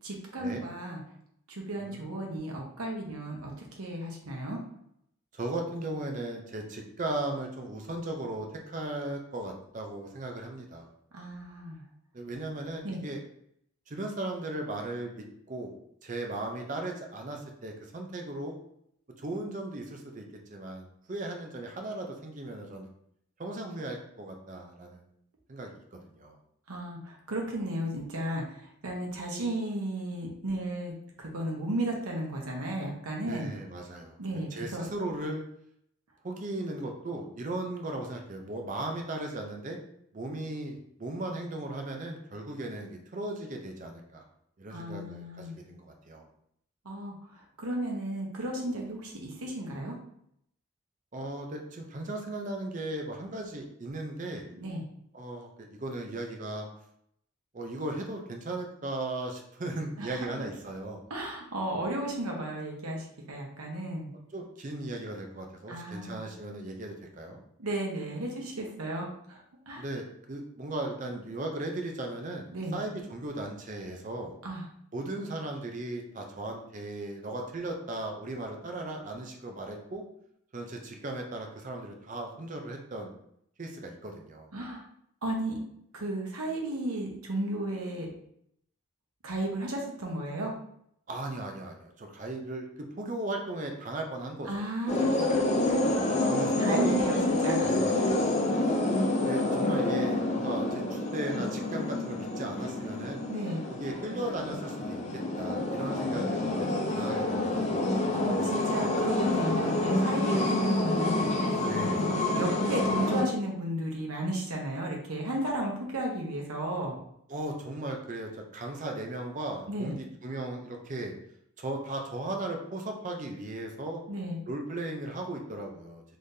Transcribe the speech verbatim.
네. 집감과 주변 조언이 엇갈리면 어떻게 하시나요? 저 같은 경우에는 제 직감을 좀 우선적으로 택할 것 같다고 생각을 합니다. 아. 네, 왜냐하면은 네. 이게 주변 사람들을 말을 믿고 제 마음이 따르지 않았을 때 그 선택으로 뭐 좋은 점도 있을 수도 있겠지만 후회하는 점이 하나라도 생기면은 저는 '평생 후회할 것 같다.'라는 생각이 있거든요. 아 그렇겠네요 진짜. 그러니까는 자신을 그거는 못 믿었다는 거잖아요 약간은. 네 맞아요. 그 네 제 그래서 스스로를 속이는 것도 이런 거라고 생각해요. 뭐 마음이 따르지 않는데 몸이 몸만 행동을 하면은 '결국에는 이게 틀어지게 되지 않을까.' 이런 생각을 아. 가지게 된 것 같아요. 어 그러면은 그러신 적이 혹시 있으신가요? 어 네 지금 당장 생각나는 게 뭐 한 가지 있는데 네. 어 그 이거는 이야기가 '어 이걸 해도 괜찮을까?' 싶은 이야기가 하나 있어요. 어 어려우신가 봐요 얘기하시기가 약간은. 어 좀 긴 이야기가 될 것 같아서 혹시 아. 괜찮으시면은 얘기해도 될까요? 네네. 해 주시겠어요? 네. 그 뭔가 일단 요약을 해 드리자면은 네. 사이비 종교 단체에서 아. 모든 사람들이 다 저한테 "너가 틀렸다. 우리 말을 따라라."라는 식으로 말했고 저는 제 직감에 따라 그 사람들을 다 손절을 했던 케이스가 있거든요. 아니 그 사이비 종교에 가입을 하셨었던 거예요? 아니요, 아니요, 아니요. 저 가입을 그 포교 활동에 당할 뻔한 거죠. 아. 다행이네요 진짜. 네 정말 이게 뭔가 제 줏대나 직감 같은 걸 믿지 않았으면은 네. '거기에 끌려다녔을 수도 있겠다.' 이런 생각을 그때도 들어요. 어 진짜 그러겠네요. 이게 사이비 종교는 네. 옆에 동조하시는 분들이 많으시잖아요 이렇게 한 사람을 포교하기 위해서. 어 정말 그래요. 저 강사 네 명과 네. 동기 두 명 이렇게 저 다 저 하나를 포섭하기 위해서 네. 롤플레잉을 하고 있더라고요. 제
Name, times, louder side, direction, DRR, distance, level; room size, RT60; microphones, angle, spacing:
voice 1, 0.0-1.0 1.5-3.5 3.8-4.6 11.1-11.8 12.8-13.0 26.7-33.5 34.2-34.8 44.7-45.6 46.8-50.0 54.6-54.8 60.0-60.3 61.1-64.1 65.7-66.2 67.6-69.4 69.7-69.8 72.5-72.8 74.4-74.6 84.5-84.8 85.2-85.6 85.9-88.1 89.2-90.5 94.5-95.3 95.8-97.7 103.3-103.6 108.1-111.7 112.0-116.9 119.7-119.9 124.1-124.4, right 1 dB, 90° right, 0 dB, 1.0 m, -34 dB
voice 2, 1.8-2.1 5.3-10.9 12.1-13.2 13.9-15.7 16.0-18.6 19.2-20.3 20.5-22.9 23.4-25.0 25.5-26.4 33.2-34.2 34.5-35.4 36.2-39.8 40.1-44.2 44.6-46.3 51.1-54.5 55.1-56.7 57.5-61.0 64.3-67.4 69.8-74.3 74.9-80.0 80.5-83.1 83.6-84.5 91.1-94.6 96.1-97.0 97.6-98.1 99.2-103.2 103.7-108.0 111.7-112.0 114.8-115.0 117.3-121.1 121.6-124.0 124.5-126.0, right 2 dB, 35° right, 3 dB, 0.5 m, -37 dB
sound 1, 94.9-113.2, left 2 dB, 30° left, 0.4 m, -28 dB
3.9 x 3.2 x 2.7 m, 0.72 s
head